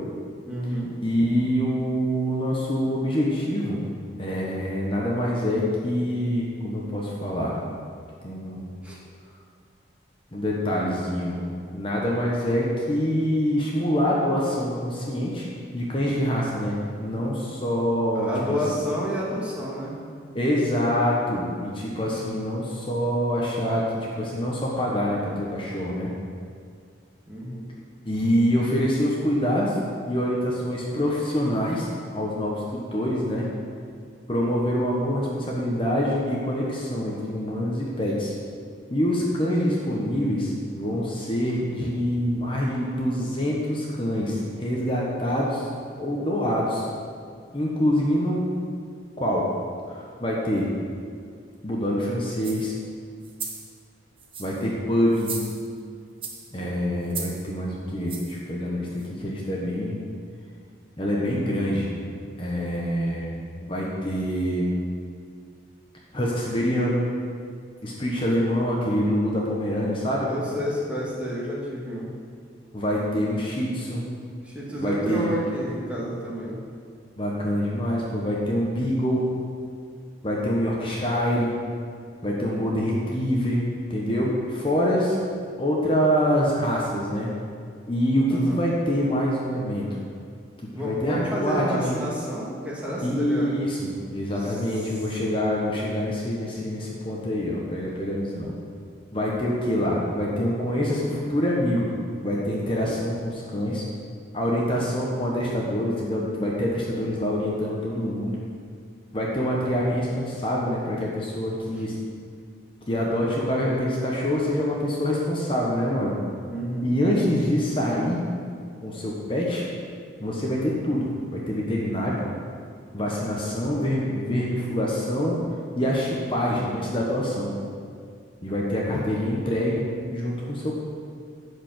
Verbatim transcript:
Uhum. E o nosso objetivo é nada mais é que, como eu posso falar, que tem um, um detalhezinho, nada mais é que estimular a doação consciente de cães de raça, né? Não só, A tipo assim, doação e a adoção, né? exato, e tipo assim, não só achar que, tipo assim, não só pagar, né, pra ter o cachorro, né? Uhum. E oferecer os cuidados e orientações profissionais aos novos tutores, né? Promover o amor, responsabilidade e conexão entre humanos e pets. E os cães disponíveis vão ser de mais de duzentos cães resgatados ou doados, incluindo qual? Vai ter Bulldog francês, vai ter Pug, é, vai ter mais o que? Deixa eu pegar a lista aqui que a lista é bem. Ela é bem grande. É, vai ter Husky Siberiano, Spitz alemão, aquele lobo da Pomerânia, sabe? Eu sei se conhece daí, eu já tive um. Vai ter um Shih Tzu, Shih Tzu vai tem um ter. aqui em casa também. Bacana demais, pô. Vai ter um Beagle, vai ter um Yorkshire, vai ter um Golden Retriever, entendeu? Fora as outras raças, né? E o que, que Uhum. vai ter mais no evento? O que, que vai Vamos ter? Ah, vamos tipo, fazer a ah, tipo, vacinação, porque será que dele. isso, exatamente. Eu vou chegar, eu vou chegar nesse, nesse, nesse ponto aí, ó. Pega, pega a visão. Vai ter o que lá? Vai ter um conheça seu futuro amigo, vai ter interação com os cães, a orientação com adestradores, então vai ter adestradores lá orientando todo mundo. Vai ter uma triagem responsável, né, para que a pessoa que, que adote o cachorro, esse cachorro seja uma pessoa responsável, né, mano? Uhum. E antes de sair com o seu pet, você vai ter tudo. Vai ter veterinário, vacinação, ver- vermifugação e a chipagem antes da doação. E vai ter a carteirinha entregue junto com o seu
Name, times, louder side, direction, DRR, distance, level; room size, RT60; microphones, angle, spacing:
voice 1, 0.5-0.9 8.8-9.0 18.1-20.0 27.3-27.7 70.3-72.1 74.4-76.6 88.3-88.6 90.7-93.6 94.4-94.6 116.5-116.9, equal, 5° right, -6 dB, 1.9 m, -30 dB
voice 2, 1.0-3.8 4.2-7.6 8.2-8.6 10.3-11.4 11.7-15.5 15.7-18.6 18.8-18.9 20.3-26.1 28.0-29.8 30.1-33.5 34.3-38.3 38.9-45.7 46.0-46.9 47.5-48.5 49.2-49.5 49.9-50.7 51.6-52.7 54.4-55.4 56.5-60.0 61.0-61.9 62.4-63.3 63.6-64.7 66.1-67.0 67.8-70.3 72.7-74.0 74.8-75.3 77.1-79.3 80.2-81.5 82.2-83.6 83.9-85.2 85.6-87.3 87.9-89.9 90.8-92.0 93.0-98.5 99.1-101.9 102.2-103.8 104.3-108.4 109.1-111.9 112.9-116.2 116.8-118.2 118.8-119.6 120.2-122.2 122.9-125.4 125.8-127.5 128.4-129.8 130.1-130.8, equal, 30° left, -4 dB, 1.2 m, -25 dB
Salsa Eggs - Green Egg (raw), 52.4-52.7 53.2-53.7 54.2-54.7 55.1-55.8 56.2-56.5 57.1-57.4 58.1-58.4 59.0-59.1, right 5 dB, 30° right, 1.2 m, -36 dB
11.5 x 5.1 x 7.7 m, 2.2 s
head